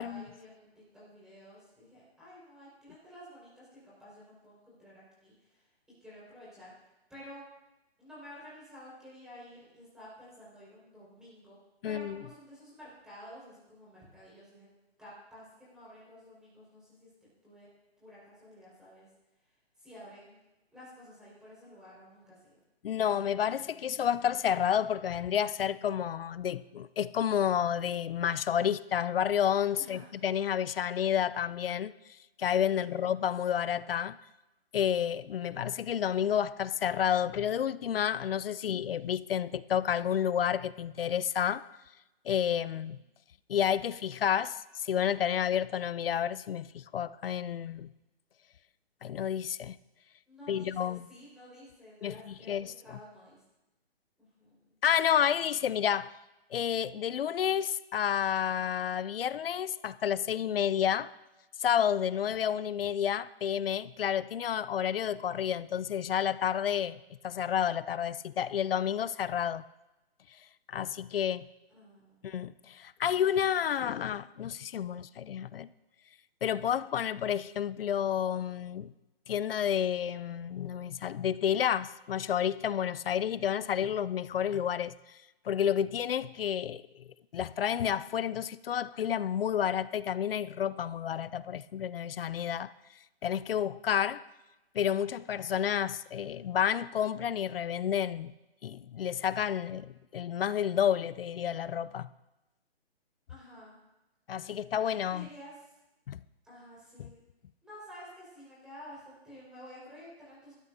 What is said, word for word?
edición en TikTok videos, dije, ay no, hay las bonitas que capaz yo no puedo encontrar aquí y quiero aprovechar, pero no me he organizado qué día ir y estaba pensando ir un domingo, pero mm. como son de esos mercados, es como mercadillos, capaz que no abren los domingos, no sé si es que tú de pura casualidad sabes si abren las cosas ahí por ese lugar o nunca sé. No, me parece que eso va a estar cerrado porque vendría a ser como de, es como de mayoristas, el barrio once, que tenés Avellaneda también, que ahí venden ropa muy barata. Eh, me parece que el domingo va a estar cerrado, pero de última, no sé si eh, viste en TikTok algún lugar que te interesa, eh, y ahí te fijas si van a tener abierto o no. Mira, a ver si me fijo acá en... Ay, no dice, No dice, pero sí, no dice, me de las que he fijé eso. buscado no dice. Ujú. Ah, no, ahí dice, mira, eh, de lunes a viernes hasta las seis y media, sábados de nueve a una y media p m, claro, tiene ho- horario de corrida, entonces ya la tarde está cerrado, la tardecita, y el domingo cerrado. Así que Ah, mm. Hay una, ah, no sé si en Buenos Aires, a ver, pero podés poner, por ejemplo, mm, tienda de, mm, no me sal- de telas mayorista en Buenos Aires y te van a salir los mejores lugares, porque lo que tiene es que las traen de afuera, entonces toda tela muy barata y también hay ropa muy barata, por ejemplo, en Avellaneda. Tenés que buscar, pero muchas personas eh, van, compran y revenden y le sacan el, el más del doble, te diría, la ropa. ajá. Así que está bueno. Dirías, ajá, sí. No, sabes que sí, me queda bastante bien. Me voy a proyectar en tus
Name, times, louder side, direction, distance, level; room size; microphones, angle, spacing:
voice 1, 0.0-5.7 6.0-7.4 8.0-11.6 11.8-14.7 15.0-17.1 17.4-17.7 18.0-19.1 19.4-20.4 20.7-22.5 29.8-30.1 32.7-33.0 42.7-42.9 50.3-53.4 54.2-54.6 71.7-72.2 91.1-91.4 103.3-103.7 105.1-105.7 106.4-107.2 107.6-110.5, equal, ahead, 4.7 m, -51 dB
voice 2, 11.8-12.2 22.8-34.2 34.7-41.6 42.2-43.0 43.5-47.9 49.0-49.8 50.5-51.1 52.0-53.0 54.8-56.1 56.5-61.1 61.6-69.6 70.7-71.4 72.2-75.7 76.4-78.9 79.3-85.2 85.4-87.0 87.3-92.7 93.2-94.2 94.7-98.3 98.6-102.1 104.3-105.3 106.1-106.2 107.0-107.1, left 9 dB, 60° left, 0.5 m, -30 dB
18.5 x 12.5 x 2.7 m
hypercardioid pair, 165°, 32 cm